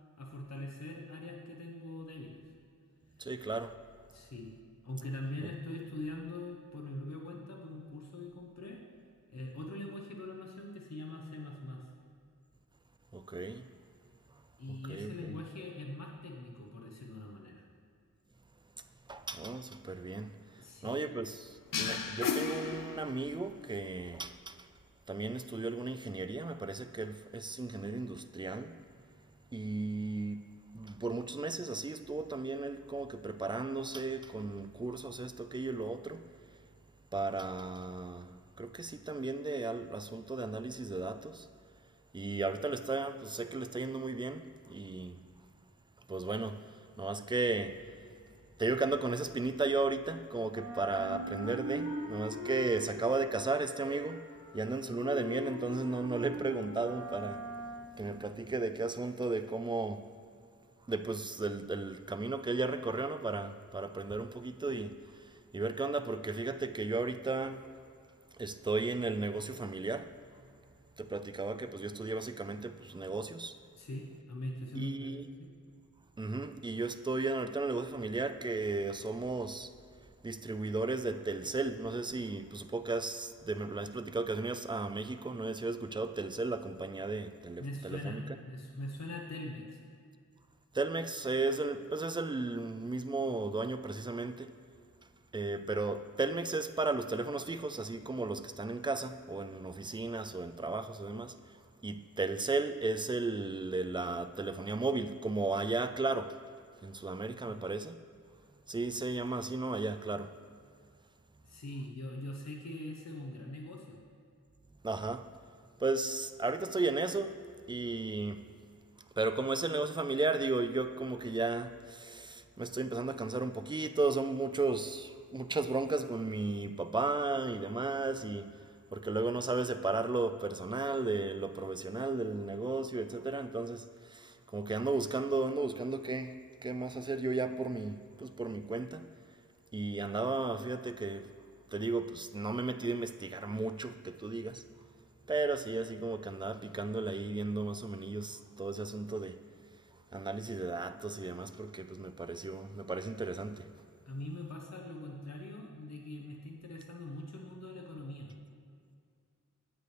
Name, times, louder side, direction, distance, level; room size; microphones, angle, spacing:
voice 1, 0.2-2.4 4.1-4.5 4.8-8.8 9.3-11.8 14.6-17.7 20.6-21.0 73.8-75.5 87.6-89.8 107.3-107.7 111.4-114.0 154.1-158.4, left 1 dB, 55° left, 0.9 m, -43 dB
voice 2, 3.2-3.8 13.1-13.7 14.7-15.4 19.1-24.7 25.1-28.7 29.5-30.4 30.7-36.2 37.1-41.5 42.1-45.2 46.1-46.7 47.0-47.8 48.6-54.2 54.5-57.4 58.0-60.0 60.9-67.7 68.4-70.1 71.0-73.6 74.7-75.3 76.2-79.7 80.2-88.4 90.7-94.5 95.3-101.6 101.8-106.4 106.8-108.0 108.7-110.3 114.8-115.3 115.8-117.4 117.7-118.4 119.2-139.1 139.7-141.3 141.7-144.6 145.3-149.4 150.1-153.7, right 3 dB, 15° right, 0.3 m, -35 dB
sound 1, 21.7-23.5, left 5 dB, 85° left, 0.5 m, -34 dB
sound 2, 47.7-50.1 50.4-58.6, equal, 20° left, 2.2 m, -42 dB
9.1 x 8.0 x 3.3 m
wide cardioid pair, 75°, 32 cm